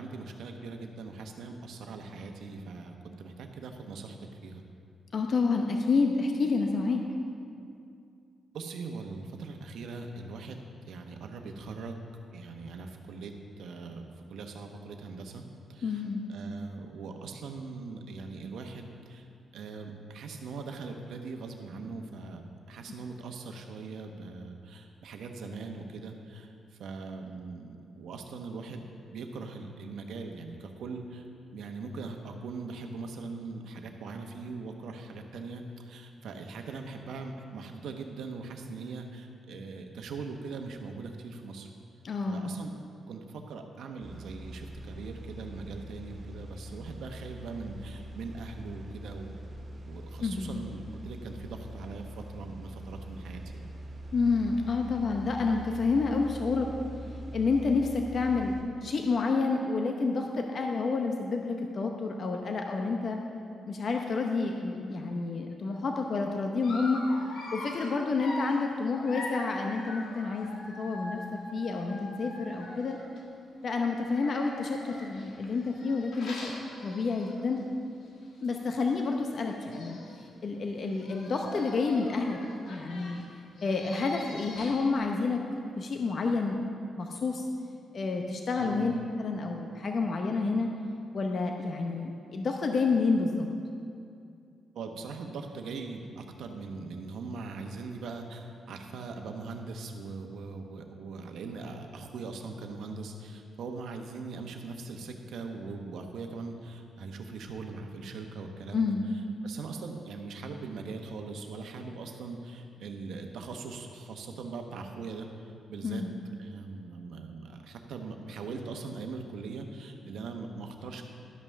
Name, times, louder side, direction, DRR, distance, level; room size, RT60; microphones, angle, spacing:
voice 1, 0.0-4.6 8.5-12.0 12.3-15.4 15.7-19.3 19.5-22.4 22.7-26.5 26.8-31.2 31.5-41.7 42.3-42.7 43.1-49.4 49.8-53.7 88.6-88.8 94.7-116.0 116.4-121.0, right 4 dB, 85° right, 4 dB, 1.0 m, -41 dB
voice 2, 5.1-7.0 15.8-16.2 42.0-42.5 50.2-50.5 54.1-56.7 57.3-58.5 58.8-63.2 63.7-67.1 67.5-70.5 70.8-71.2 71.5-73.0 73.6-76.5 76.8-77.6 78.4-80.0 80.4-82.4 82.7-83.2 83.6-85.4 85.8-86.6 87.0-87.4 87.9-88.9 89.2-90.7 91.1-93.5 108.7-109.0 115.8-116.1, left 4 dB, 50° left, 2 dB, 0.8 m, -29 dB
sound 1, 44.0-58.6, right 1 dB, 35° right, 1.8 m, -43 dB
Dog, 66.6-73.2 74.0-77.6 78.0-78.2 78.5-78.6 79.4-79.5 79.7-80.3 80.9-85.0, left 2 dB, 80° left, 1.4 m, -43 dB
12.0 x 5.6 x 6.4 m, 2.4 s
cardioid pair, 115°, 0 cm